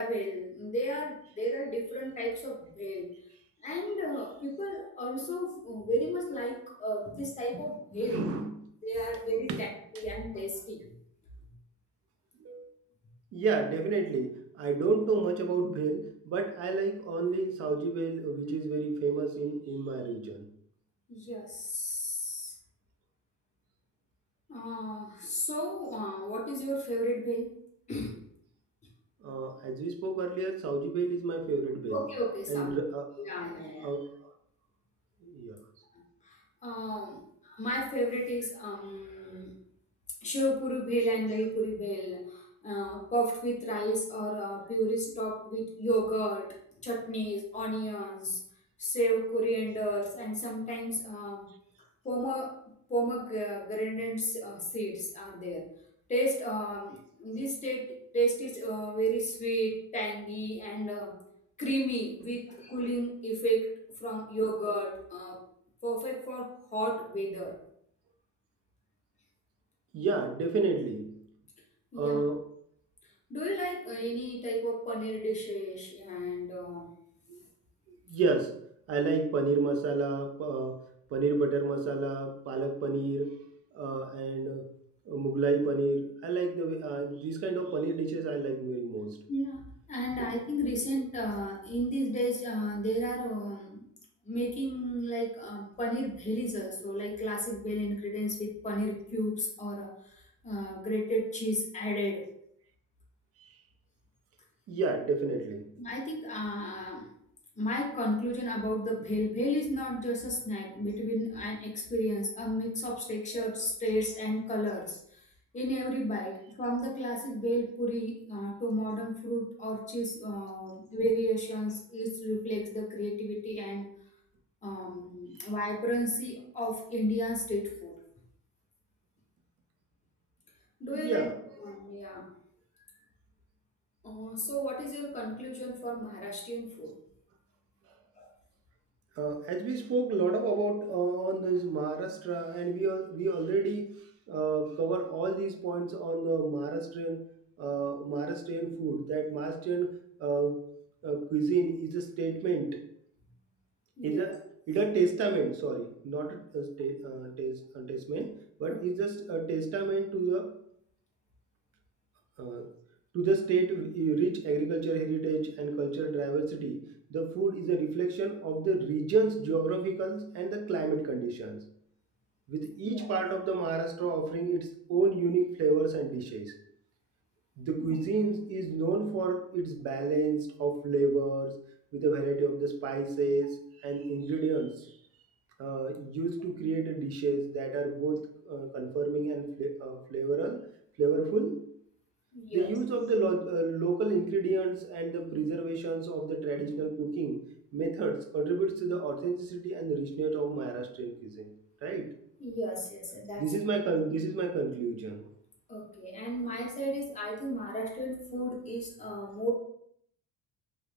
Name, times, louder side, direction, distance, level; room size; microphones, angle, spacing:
voice 1, 0.0-3.1 3.6-8.3 8.8-9.7 9.9-10.8 21.1-22.5 24.5-27.5 27.9-28.1 31.9-32.7 33.2-33.9 36.2-39.5 40.2-46.6 46.8-48.4 48.8-51.5 52.0-52.5 52.9-55.6 56.1-61.2 61.6-63.7 64.0-65.4 65.8-67.5 71.9-72.2 73.3-76.9 89.3-89.6 89.9-93.9 94.3-102.2 105.8-107.1 107.6-115.2 115.5-123.9 124.6-127.9 130.8-131.3 131.6-132.3 134.0-136.9 138.2-138.3 154.0-154.3 158.7-158.8 172.8-173.1 177.8-177.9 192.3-192.7 202.4-203.4 205.7-209.5, equal, 20° left, 0.7 m, -33 dB
voice 2, 8.1-8.6 9.5-9.7 9.9-10.0 12.4-12.7 13.3-20.5 29.2-32.1 32.5-34.1 35.2-35.6 69.9-71.2 72.0-72.5 77.3-77.4 78.1-78.6 78.9-80.8 81.1-83.4 83.7-84.7 85.1-89.2 90.1-90.3 104.7-105.7 130.9-131.6 139.2-143.9 144.3-147.3 147.6-150.6 151.0-152.8 154.0-154.4 154.7-158.3 158.6-160.5 162.4-162.7 163.1-166.8 167.1-171.6 172.5-176.5 177.6-181.6 181.9-184.9 185.6-190.6 191.0-191.6 192.5-197.4 197.7-201.5 201.8-202.1 203.4-205.3, right 4 dB, 45° right, 0.4 m, -30 dB
2.3 x 2.0 x 3.3 m
cardioid pair, 135°, 32 cm